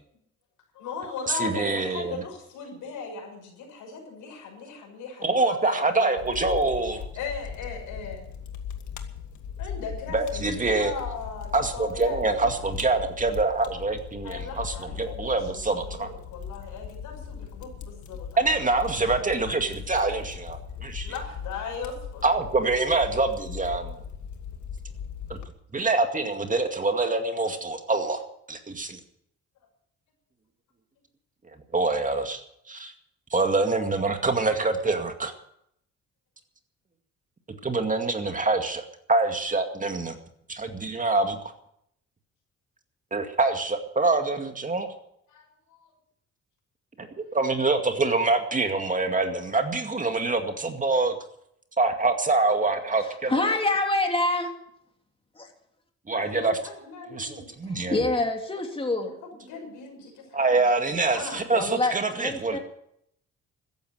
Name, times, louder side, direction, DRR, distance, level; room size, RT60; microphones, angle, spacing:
voice 1, 0.7-6.3 7.1-8.3 9.6-13.0 14.2-19.4 21.0-22.2 22.7-22.8 45.3-45.9 56.1-57.5 59.0-60.7 61.1-61.5, left 5 dB, 90° left, 2 dB, 6.5 m, -39 dB
voice 2, 1.3-2.2 5.2-7.1 10.1-10.9 11.5-16.1 18.4-21.1 22.2-24.0 25.3-25.4 25.7-28.2 28.5-29.0 31.7-32.4 32.7-32.9 33.3-35.3 37.6-38.8 39.1-40.2 40.5-41.5 43.1-44.9 47.0-47.1 47.3-51.1 51.8-53.3 56.1-56.6 57.1-58.0 60.3-62.6, right 3 dB, 25° right, 5 dB, 2.2 m, -25 dB
Fire, 6.2-25.5, left 7 dB, 75° left, 1.8 m, -39 dB
voice 3, 53.0-54.5 55.4-55.5 57.7-59.1 61.5-62.6, left 2 dB, 20° left, 2 dB, 3.0 m, -26 dB
14.0 x 10.5 x 7.9 m, 0.72 s
cardioid pair, 90°, 30 cm